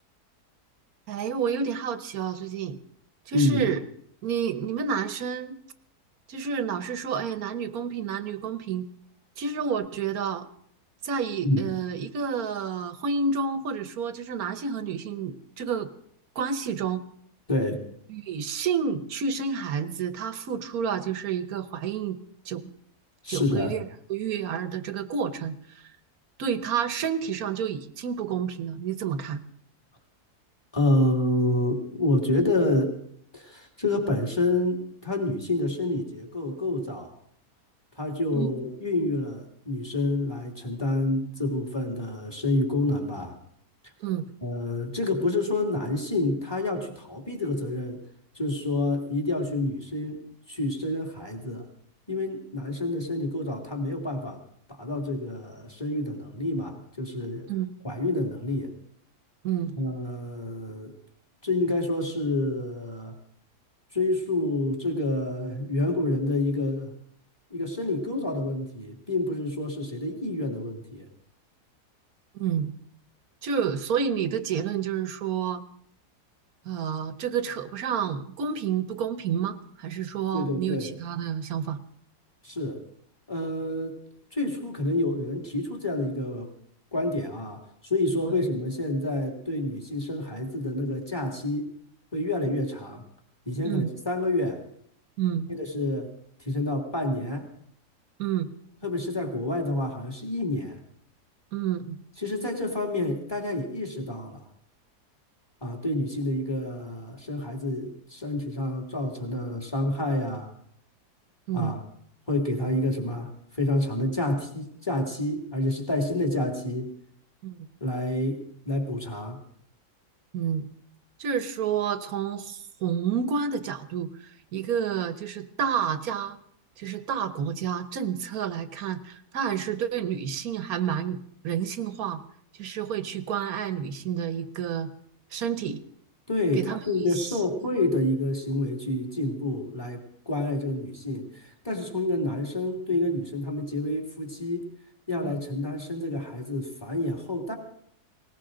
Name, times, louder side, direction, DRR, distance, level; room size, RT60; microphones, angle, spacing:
voice 1, 1.1-2.8 3.3-3.8 4.2-5.6 6.3-8.9 9.4-10.5 11.0-15.9 16.3-17.0 18.1-22.2 22.4-22.7 23.3-25.9 26.4-29.4 38.3-38.5 44.0-44.2 57.5-57.7 59.4-59.8 72.4-72.7 73.4-75.6 76.6-81.8 93.6-93.9 95.2-95.5 98.2-98.5 101.5-102.0 111.5-111.7 117.4-117.6 120.3-120.7 121.2-126.4 126.8-131.2 131.4-132.2 132.6-134.9 135.3-135.8 136.5-136.8 137.1-137.4 145.2-145.4, right 7 dB, 70° right, 11 dB, 1.4 m, -29 dB
voice 2, 3.3-3.7 11.4-11.7 17.5-17.8 23.2-23.8 30.7-33.0 33.3-37.1 38.0-43.4 44.4-48.0 48.3-50.2 50.5-51.7 52.1-54.4 54.7-57.5 57.8-58.7 59.8-61.0 61.4-63.2 63.9-66.9 67.5-71.1 80.3-80.9 82.4-82.8 83.3-84.0 84.3-86.5 86.9-91.7 92.1-93.0 93.5-94.6 95.5-96.1 96.4-97.5 98.8-100.8 102.2-104.4 105.6-110.5 111.5-111.8 112.3-116.9 117.8-119.4 136.3-144.7 145.1-147.5, left 2 dB, 15° left, 1 dB, 2.3 m, -28 dB
19.5 x 19.0 x 3.8 m, 0.66 s
omnidirectional pair, 1.7 m